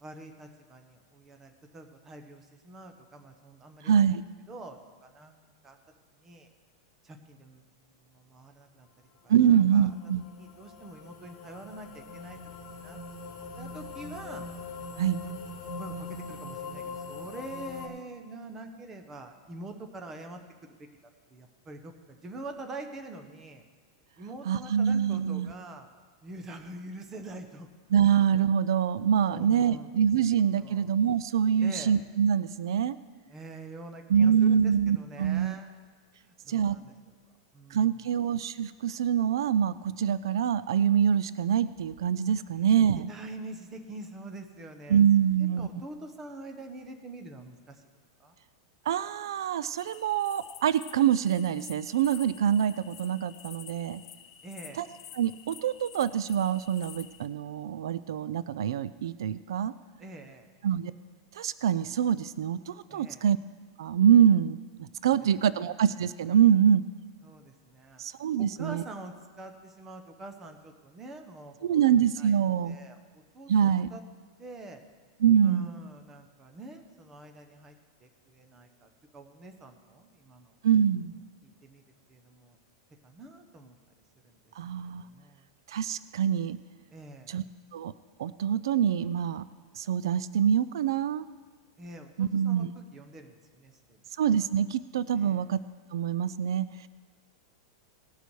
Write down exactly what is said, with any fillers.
悪い立場に追いやられ、例えば大病してしまうとか、まあ、そんあんまり良くないではい。すけど、とかなんかあった時に、借金でもも回らなくなったりとか、うんうんなんかあった時に、どうしても妹に頼らなきゃいけない時になった時は、はい。声をかけてくるかもしれないけど、それがなければ、妹から謝ってくるべきだって、やっぱりどっか自分は叩いてるのに、妹が叩くことあが、ゆ多分許せないとなるほど。まあね、思うん理不尽だけれども、そういう信ええ。仰なんですね。ええ、ようなうー気がするんですけどん。ね。じゃあ、どうなんでしょうか。う関係ん。を修復するのは、まあ、こちらから歩み寄るしかないっていう感じですかいね。や、イメージ的にそうですようーね。それかん。弟さん間に入れてみるのは難しいですか？ああ、それもありかもしれないですね。そんな風に考えたことなかったので、え確え、かに弟と私はそんな、べあの、割と仲が良いいいというか、えええなので、確かにそうですね、弟え、を使えばえうん、ま、使うという言い方もおかしいですけど、うんうん。そうですね。そうでお母すね。さんを使ってしまうと、お母さんちょっとね、もうそうなんです心痛いので、よ。弟をはい。使って、ううーん。ん、なんかね、その間に入ってくれないかっていうか、お姉さんの今のうん。聞いてみるっていうのも手かなと思ったりするんですけれどああ、も。確かに、えちょっえ。と弟に、まあ、相談してみようかな。ええ、う弟さんは空ん。気読んでるんですよね、すでに。そうですね、きっと多分分かっええ。と思いますね。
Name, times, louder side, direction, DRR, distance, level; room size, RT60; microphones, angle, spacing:
voice 1, 0.0-4.2 4.5-5.4 5.6-5.8 6.2-6.5 7.0-7.7 7.9-8.9 9.2-9.9 10.4-12.4 12.6-13.0 13.6-14.4 15.2-15.3 15.8-20.4 20.8-20.9 21.3-23.6 24.2-25.9 26.2-27.7 29.3-29.9 30.5-30.9 31.6-31.9 33.3-35.7 36.2-36.9 37.5-38.0 42.9-45.0 45.4-47.8 48.2-48.4 54.4-54.8 60.0-60.5 62.9-63.2 67.2-68.0 68.4-72.3 72.7-74.0 74.4-74.8 75.4-77.7 78.0-80.5 81.4-81.8 82.1-82.6 83.0-83.8 84.2-84.5 84.8-85.5 86.9-87.4 91.8-94.0 95.2-95.4, right 2 dB, 15° right, 5 dB, 0.9 m, -45 dB
voice 2, 3.8-4.2 9.3-10.2 15.0-15.2 24.5-25.5 27.9-33.0 34.1-35.6 36.5-36.8 37.7-43.1 44.9-45.7 48.9-54.0 54.8-54.9 55.1-59.7 60.6-60.9 61.3-63.4 63.8-66.8 68.0-68.8 71.6-72.8 73.5-73.9 75.2-75.7 80.6-81.1 84.6-85.0 85.7-86.6 87.3-87.4 87.7-87.9 88.2-89.4 89.7-91.3 92.2-92.7 94.2-95.6 95.9-96.9, right 8 dB, 80° right, 16 dB, 0.4 m, -25 dB
sound 1, 9.4-17.9, left 3 dB, 40° left, 2.1 m, -41 dB
sound 2, 49.8-57.3, left 10 dB, 70° left, 0.9 m, -49 dB
18.0 x 6.8 x 4.7 m, 1.5 s
supercardioid pair, 175°, 2 cm